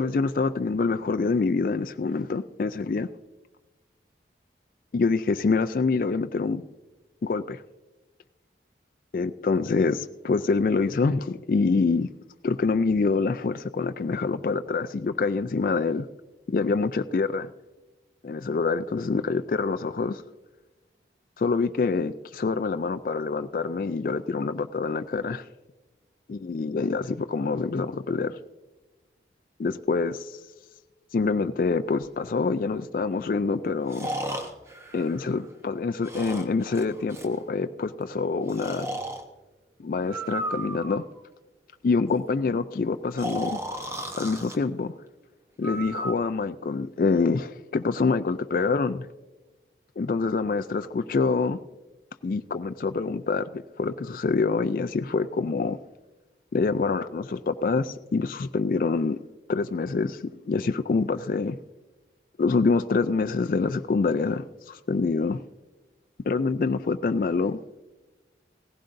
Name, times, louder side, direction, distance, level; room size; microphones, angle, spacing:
voice 1, 0.0-3.1 4.9-6.6 7.2-7.6 9.1-12.1 12.4-16.0 16.5-17.5 18.2-20.2 21.4-25.4 26.3-28.4 29.6-30.4 31.1-34.1 34.9-38.9 39.8-41.0 41.8-43.6 44.1-44.9 45.6-49.1 50.0-51.6 52.2-55.8 56.5-59.2 59.5-61.6 62.4-65.4 66.2-67.6, left 4 dB, 50° left, 0.3 m, -26 dB
Breathing, 32.0-32.1 33.9-35.6 36.0-37.4 38.5-39.2 40.0-41.2 43.2-44.6 45.6-46.1, right 1 dB, 15° right, 0.9 m, -34 dB
17.0 x 15.5 x 2.6 m
head